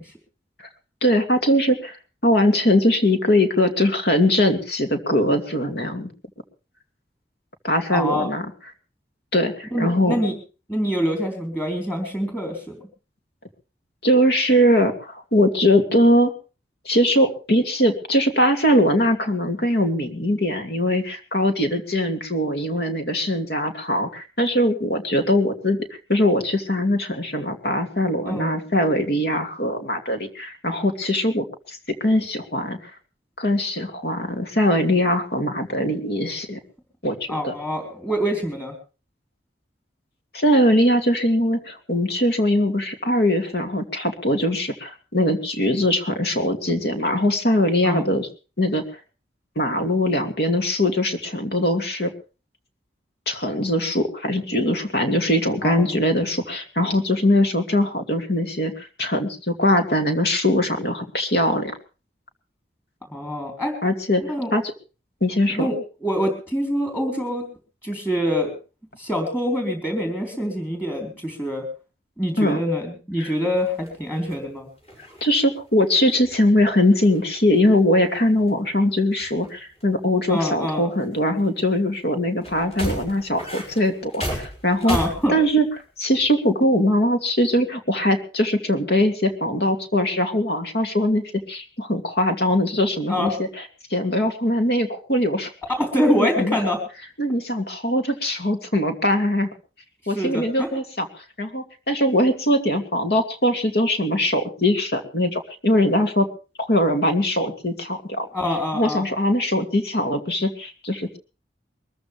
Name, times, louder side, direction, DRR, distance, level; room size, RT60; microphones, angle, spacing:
voice 1, 1.0-2.0 2.2-6.1 7.6-8.5 9.3-10.2 14.0-16.3 16.8-25.8 26.1-32.8 33.4-36.6 37.0-37.5 40.3-48.3 48.6-48.8 49.6-52.1 53.3-61.7 63.8-64.2 64.5-64.6 65.2-65.7 72.4-72.6 73.2-73.3 75.2-85.0 85.3-85.7 86.0-93.5 93.9-95.5 96.0-96.6 97.2-99.5 100.1-106.3 106.6-108.3 108.7-111.2, left 1 dB, 65° left, 6 dB, 2.7 m, -21 dB
voice 2, 7.9-8.3 9.7-10.3 10.7-12.8 28.3-28.6 37.3-38.7 47.8-48.1 55.6-56.0 63.1-63.8 64.3-64.5 65.5-67.4 67.8-68.5 69.0-71.6 72.2-74.7 80.3-80.9 84.8-85.4 93.1-93.3 95.8-96.8 100.1-100.7 108.3-109.0, equal, 15° left, 2 dB, 4.0 m, -25 dB
sound 1, 73.5-76.7 77.0-77.9 78.1-78.7 79.2-79.8 80.3-80.4 81.0-81.7 82.4-85.8 86.1-86.3, equal, 40° left, 6.4 m, -35 dB
22.5 x 14.5 x 3.4 m, 0.34 s
head